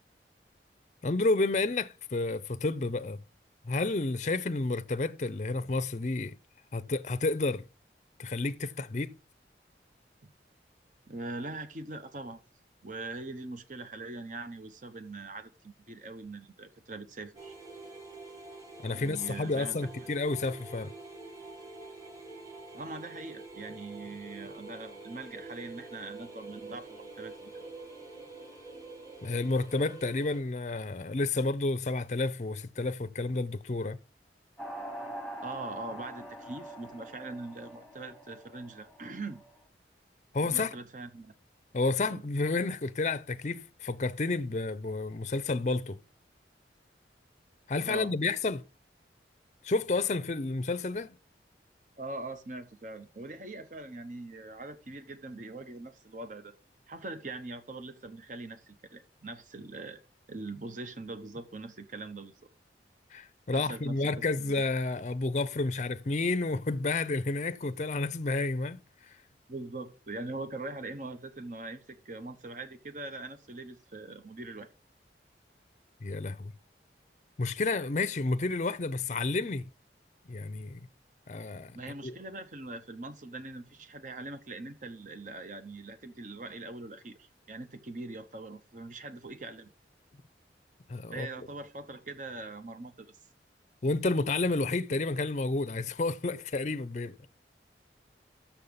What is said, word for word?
اندرو، بما انك في في طب بقى، هل شايف ان المرتبات اللي هنا في مصر دي هت... هتقدر تخليك تفتح بيت؟ آه، لا اكيد لا طبعا. وهي دي المشكله حاليا يعني، والسبب ان عدد كبير قوي من الدكاتره بتسافر. انا في ناس يعني آه، صحابي زي ما انت اصلا كتير قوي سافروا فعلا. اه ما ده حقيقه يعني. ده الملجأ حاليا ان احنا نطلب من ضعف المرتبات اللي هنا. المرتبات تقريبا آه، لسه برضو سبعة آلاف و6000 والكلام ده الدكتورة. اه اه بعد التكليف بتبقى فعلا المرتبات في الرينج ده. هو صح. المرتبات فعلا. هو صح، بما انك قلت لي على التكليف فكرتني ب- بمسلسل بالطو. هل فعلا ده اه بيحصل؟ شفته اصلا في المسلسل ده؟ اه اه سمعته فعلا، ودي حقيقة فعلا يعني. عدد كبير جدا بيواجه نفس الوضع ده. حصلت يعني، يعتبر لسه ابن خالي نفس الكلام، نفس البوزيشن ده بالظبط، ونفس الكلام ده بالظبط. راح في حصلت نفس القصة المركز بالظبط. آه، ابو جفر مش عارف مين واتبهدل هناك وطلع ناس بهايمه. بالظبط يعني، هو كان رايح على انه على اساس انه هيمسك منصب عادي كده، لقى نفسه لابس في مدير الواحد. يا لهوي. مشكله، ماشي مدير الوحده بس علمني يعني. ما هي آه مشكلة بقى في الم- في المنصب ده، ان مفيش حد هيعلمك، لان انت اللي يعني اللي هتبدي الرأي الاول والاخير، يعني انت الكبير يعتبر، فمفيش حد فوقيك يعلمك. فهي آه، يعتبر فترة كده مرمطة بس. وانت المتعلم الوحيد تقريبا كان الموجود، عايز اقول لك تقريبا بيبقى.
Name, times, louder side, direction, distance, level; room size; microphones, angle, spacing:
voice 1, 1.0-3.2 3.6-6.4 6.7-7.7 8.2-9.2 18.8-20.9 29.2-34.0 40.3-40.7 41.7-46.0 47.7-48.6 49.6-51.2 63.1-69.2 76.0-76.5 77.4-79.7 80.3-80.9 81.3-81.8 82.0-82.2 90.9-91.3 93.8-97.2, left 3 dB, 40° left, 0.5 m, -30 dB
voice 2, 11.1-12.4 12.8-17.5 18.9-19.8 22.7-27.6 35.4-39.4 40.4-41.3 42.1-42.2 47.8-48.1 52.0-56.5 56.9-60.0 60.3-62.4 63.5-64.5 69.5-74.7 81.7-89.7 91.1-93.2, right 2 dB, 45° right, 1.0 m, -42 dB
Infinite Auubergine, 17.4-30.4, right 3 dB, 20° right, 2.2 m, -46 dB
sound 1, 34.6-39.6, right 1 dB, ahead, 1.5 m, -44 dB
7.1 x 5.6 x 6.9 m
head